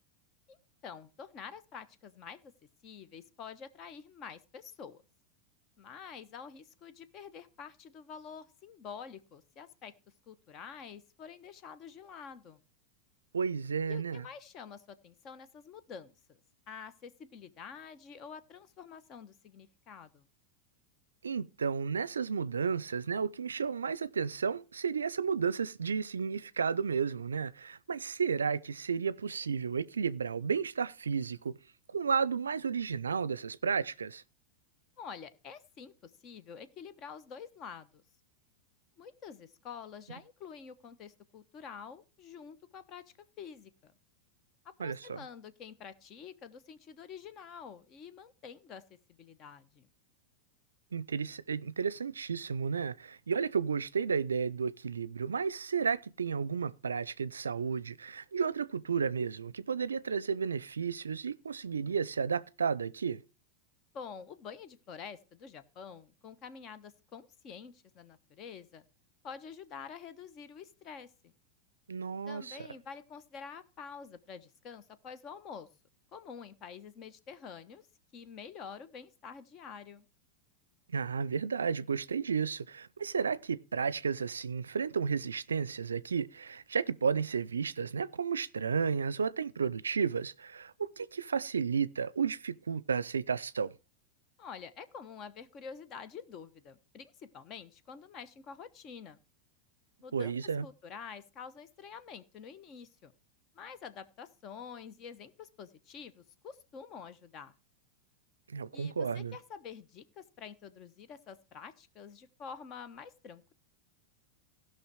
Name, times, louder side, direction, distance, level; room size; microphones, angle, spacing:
voice 1, 0.8-2.5 2.8-5.0 5.8-9.9 10.3-12.6 13.8-16.1 16.7-20.3 35.0-38.0 39.0-43.0 43.4-43.9 44.6-48.8 49.2-49.9 63.9-68.8 69.2-71.3 72.2-75.7 76.1-77.8 78.1-80.1 94.4-99.2 100.0-100.3 100.6-103.1 103.5-107.5 108.7-113.5, left 6 dB, 40° left, 1.1 m, -48 dB
voice 2, 13.3-14.2 21.2-31.6 31.9-34.2 44.8-45.2 50.9-63.2 71.9-72.6 80.9-93.7 100.1-100.7 108.5-109.4, right 6 dB, 85° right, 0.4 m, -32 dB
16.0 x 5.8 x 4.8 m
figure-of-eight pair, 95°, 0 cm